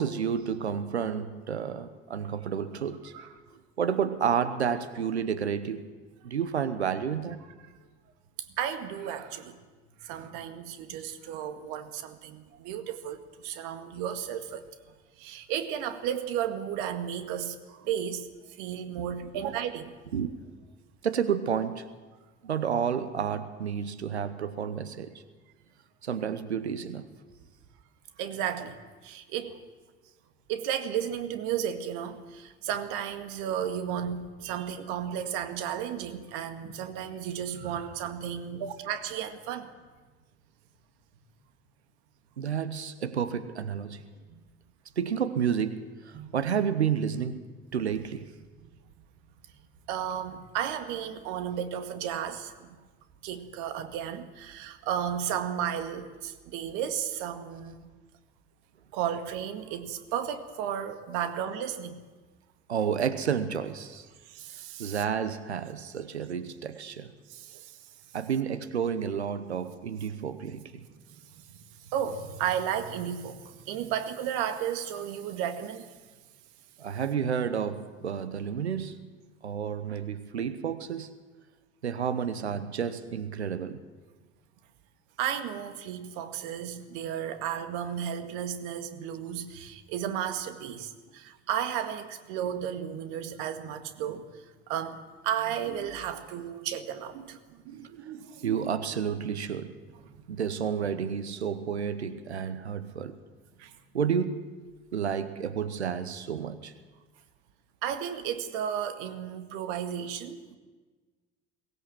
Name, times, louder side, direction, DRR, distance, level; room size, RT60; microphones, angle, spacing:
voice 1, 0.0-3.1 3.8-5.8 6.2-7.4 20.1-20.3 21.0-21.8 22.4-25.1 26.0-27.1 42.4-44.0 45.0-47.4 47.7-48.3 62.7-64.1 64.8-67.1 68.1-70.9 76.8-79.0 79.4-81.1 81.8-83.8 98.4-99.7 100.3-103.2 103.9-104.4 104.9-106.7, right 7 dB, 90° right, 12 dB, 1.0 m, -30 dB
voice 2, 8.6-9.6 10.0-14.7 15.2-18.3 18.6-20.0 28.2-28.8 29.0-29.6 30.5-39.7 44.3-44.4 46.1-46.4 47.7-47.8 49.9-52.8 53.2-57.8 58.9-62.0 64.3-65.0 67.3-67.8 71.1-71.4 71.8-75.9 85.2-98.7 100.0-100.2 103.6-103.7 107.8-110.6, right 9 dB, 65° right, 9 dB, 2.0 m, -34 dB
23.0 x 16.5 x 7.6 m, 1.3 s
figure-of-eight pair, 55°, 32 cm